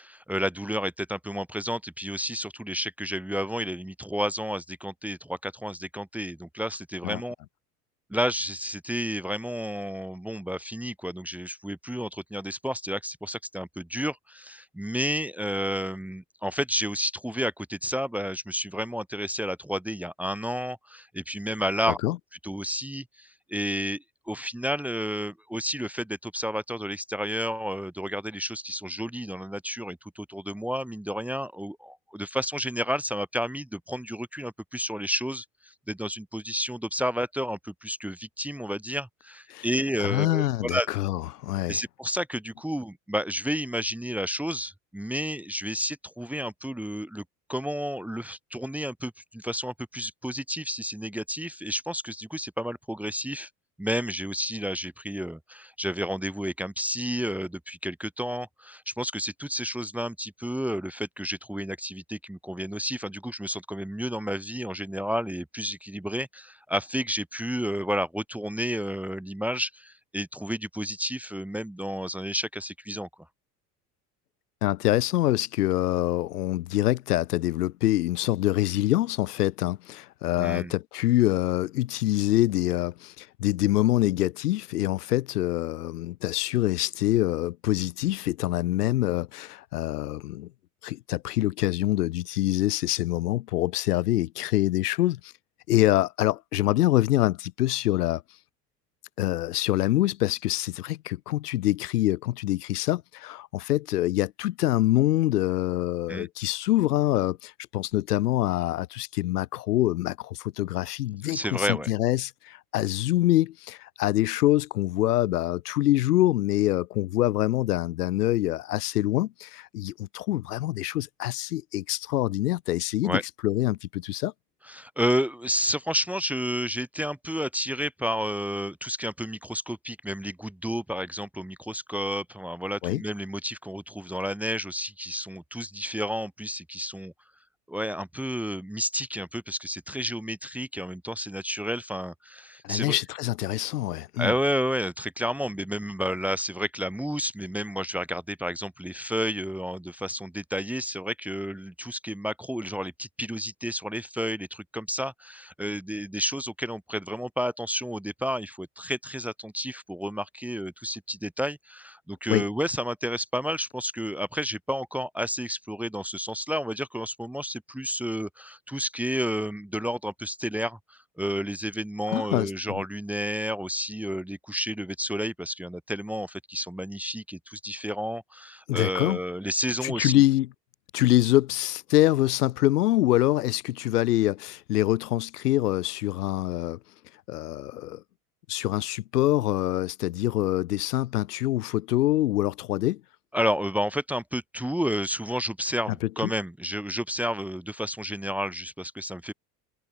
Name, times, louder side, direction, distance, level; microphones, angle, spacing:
voice 1, 0.0-7.3 8.1-22.0 22.4-40.9 41.7-47.2 47.5-53.5 53.8-73.1 80.4-80.7 106.1-106.3 111.2-111.9 123.0-123.2 124.7-137.1 137.7-143.0 144.2-180.2 193.3-199.3, equal, 5° right, 1.1 m, -31 dB
voice 2, 40.0-41.8 74.6-90.5 90.8-95.3 95.7-98.2 99.2-124.3 132.8-133.0 142.6-144.3 162.3-162.5 172.1-172.8 178.7-179.2 179.8-180.5 180.9-186.8 187.3-188.0 188.5-193.0 196.2-196.3, left 15 dB, 75° left, 1.5 m, -25 dB
figure-of-eight pair, 70°, 47 cm